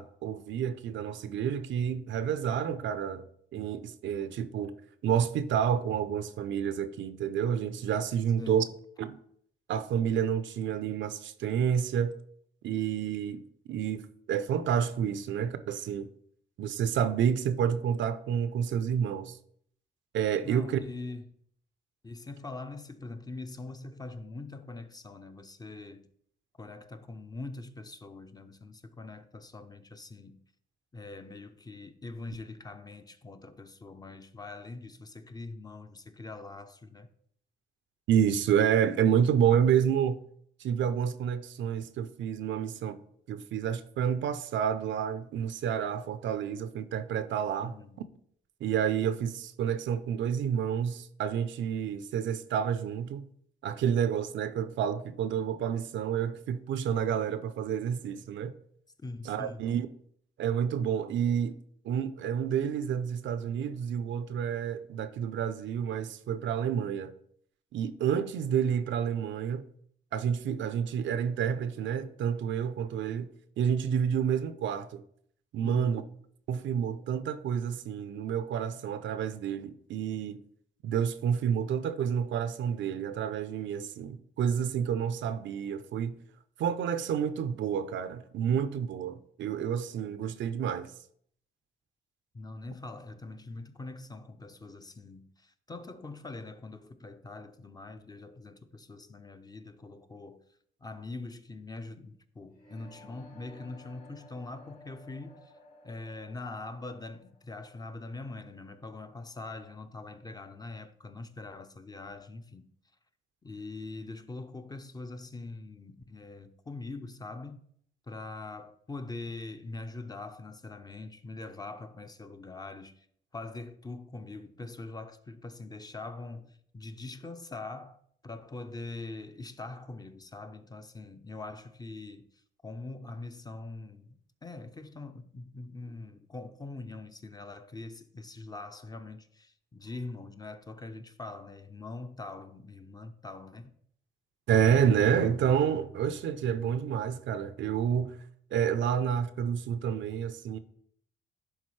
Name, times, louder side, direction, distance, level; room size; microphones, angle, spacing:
voice 1, 0.0-3.2 3.5-4.7 5.0-8.7 9.0-9.2 9.7-12.2 12.6-13.4 13.7-16.1 16.6-19.4 20.1-20.8 38.1-40.2 40.6-43.0 43.3-47.8 48.6-53.2 53.6-58.6 59.2-59.9 60.4-61.6 61.8-67.1 67.7-69.7 70.1-75.0 75.5-76.0 76.5-80.4 80.8-86.2 86.6-90.9 144.5-148.2 148.5-150.6, right 8 dB, 70° right, 0.5 m, -29 dB
voice 2, 8.4-8.7 20.4-21.4 22.0-26.1 26.6-30.4 30.9-37.1 47.6-48.0 59.0-59.6 75.6-76.1 92.3-100.4 100.8-105.5 105.8-112.7 113.4-117.7 118.1-123.1 123.3-143.7, left 3 dB, 20° left, 0.5 m, -43 dB
sound 1, 102.5-108.4, left 1 dB, 55° left, 3.0 m, -56 dB
11.0 x 3.9 x 3.2 m
cardioid pair, 90°, 20 cm